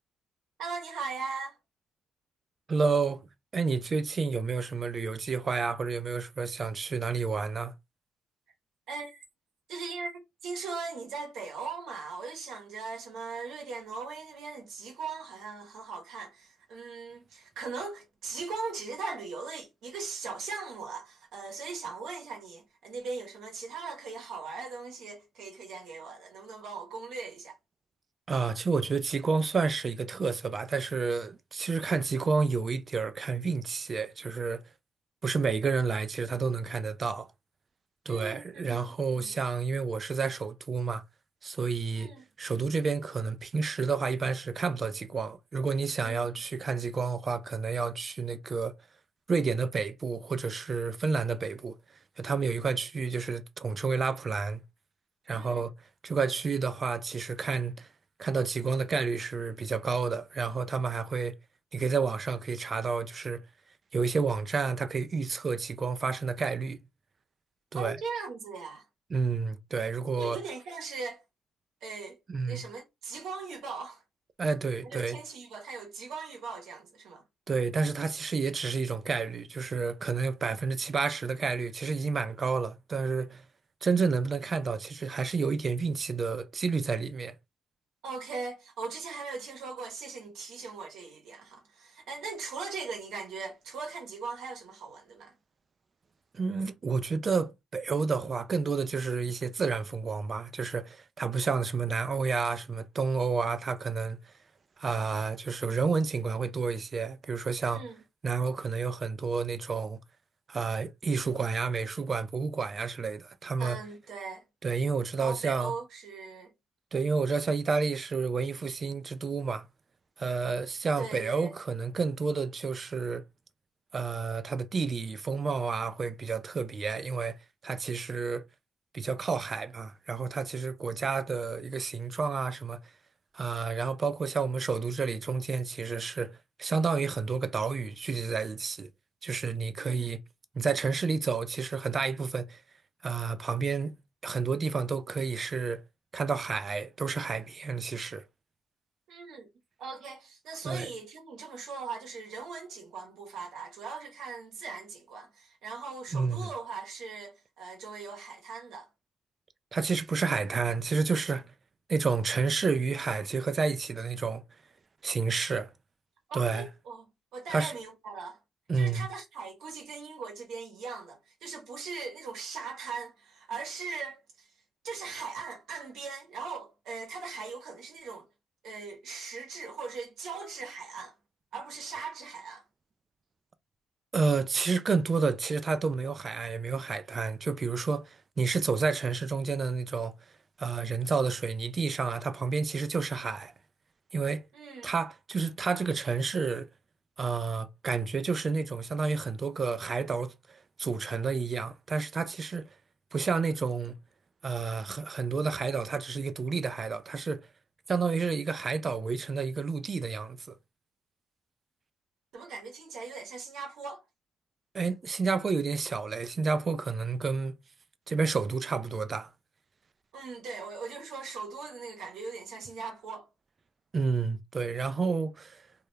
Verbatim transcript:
Hello，你好呀。Hello，哎，你最近有没有什么旅游计划呀？或者有没有什么想去哪里玩呢？嗯，就是因为听说你在北欧嘛，我就想着什么瑞典、挪威那边的极光好像很好看。嗯，可能极光只是它旅游的一个小项目了，呃，所以想问一下你，呃那边有什么其他的可以好玩的东西可以推荐给我的？能不能帮我攻略一下？啊，其实我觉得极光算是一个特色吧，但是其实看极光有一点儿看运气，就是不是每一个人来，其实他都能看得到。对，嗯然后嗯像因为我是在首都嘛，所以嗯首都这边可能平时的话一般是看不到极光。如果你想要嗯去看极光的话，可能要去那个瑞典的北部或者是芬兰的北部，就他们有一块区域就是统称为拉普兰。然嗯后这块区域的话，其实看看到极光的概率是比较高的。然后他们还会，你可以在网上可以查到，就是有一些网站它可以预测极光发生的概率。哦，对，这样子呀，嗯，对，如果，就有点像是呃那什嗯，么极光预报，哎，对还有天对气预报，它有极光预报这样子是吗？对，但是它其实也只是一种概率，就是可能有百分之七八十的概率，其实已经蛮高了。但是真正能不能看到，其实还是有一点运气的几率在里面。OK，我之前还没有听说过，谢谢你提醒我这一点哈。哎，那除了这个，你感觉除了看极光，还有什么好玩的吗？嗯，我觉得北欧的话，更多的就是一些自然风光吧，就是它不像什么南欧呀、什么东欧啊，它可能啊、就是人文景观会多一些。比如说像嗯南欧可能有很多那种啊、艺术馆呀、美术馆、博物馆呀之类的。他们嗯，对，对，因为我知道然后北像欧是，对，因为我知道像意大利是文艺复兴之都嘛，呃，像北欧对对，可能更多的就是，呃，它的地理风貌啊会比较特别，因为它其实比较靠海嘛，然后它其实国家的一个形状啊什么啊，然后包括像我们首都这里中间其实是相当于很多个岛屿聚集在一起，就是你可嗯以你在城市里走，其实很大一部分。啊、旁边很多地方都可以是看到海，都是海边。其实，嗯，OK，那所对，以听你这么说的话，就是人文景观不发达，主要是看自然景观，然后首都嗯，的话是呃周围有海滩的。它其实不是海滩，其实就是那种城市与海结合在一起的那种形式。OK，对，我我大概它是，明白了，就是它嗯，的海估计跟英国这边一样的，就是不是那种沙滩，而是就是海岸岸边，然后呃，它的海有可能是那种呃石质或者是胶质海岸，而不是沙质海岸。呃，其实更多的其实它都没有海岸，也没有海滩。就比如说你是走在城市中间的那种呃人造的水泥地上啊，它旁边其实就是海。因为嗯它就是它这个城市，呃，感觉就是那种相当于很多个海岛组成的一样，但是它其实不像那种呃很很多的海岛，它只是一个独立的海岛，它是相当于是一个海岛围成的一个陆地的样子。怎么感觉听起来有点像新加坡？哎，新加坡有点小嘞，新加坡可能跟这边首都差不多大。嗯，对，我我就是说首都的那个感觉有点像新加坡。嗯，对，然后。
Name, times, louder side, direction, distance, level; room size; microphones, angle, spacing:
voice 1, 0.6-1.6 8.9-9.2 9.7-27.6 38.1-38.8 39.1-39.3 42.0-42.3 46.0-46.4 55.3-55.6 67.7-68.8 70.2-71.2 71.8-72.2 72.5-74.0 74.8-77.2 88.0-95.4 107.7-108.0 113.6-114.4 115.2-116.5 121.0-121.5 139.8-140.2 149.1-149.5 149.8-158.9 166.3-168.4 168.7-174.5 174.8-178.3 178.6-181.1 181.5-182.6 194.5-194.9 212.3-214.0 220.1-223.3, right 4 dB, 80° right, 0.8 m, -39 dB
voice 2, 2.7-3.3 3.5-7.7 28.3-34.6 35.2-37.3 38.1-41.0 41.4-42.1 42.4-48.8 49.3-51.8 52.2-54.6 55.3-55.7 56.0-57.9 58.2-61.3 61.7-63.4 63.9-66.8 67.7-68.0 69.1-70.4 72.3-72.6 74.4-75.2 77.5-83.4 83.8-87.3 96.3-104.2 104.8-107.8 108.2-110.0 110.5-113.8 114.6-115.7 116.9-119.7 120.2-123.2 123.9-127.4 127.6-128.4 128.9-132.8 133.3-138.9 139.2-140.2 140.5-142.6 143.0-145.8 146.1-148.2 150.6-150.9 156.1-156.5 159.7-161.5 161.9-164.4 165.0-165.7 166.3-166.7 167.5-167.7 168.7-169.1 184.1-190.1 190.6-193.5 194.1-194.5 194.8-196.7 197.2-202.7 203.1-204.0 204.4-207.5 207.9-210.5 214.7-217.5 218.1-219.3 223.9-225.6, right 5 dB, 40° right, 0.3 m, -30 dB
2.3 x 2.0 x 3.1 m
cardioid pair, 90°, 0 cm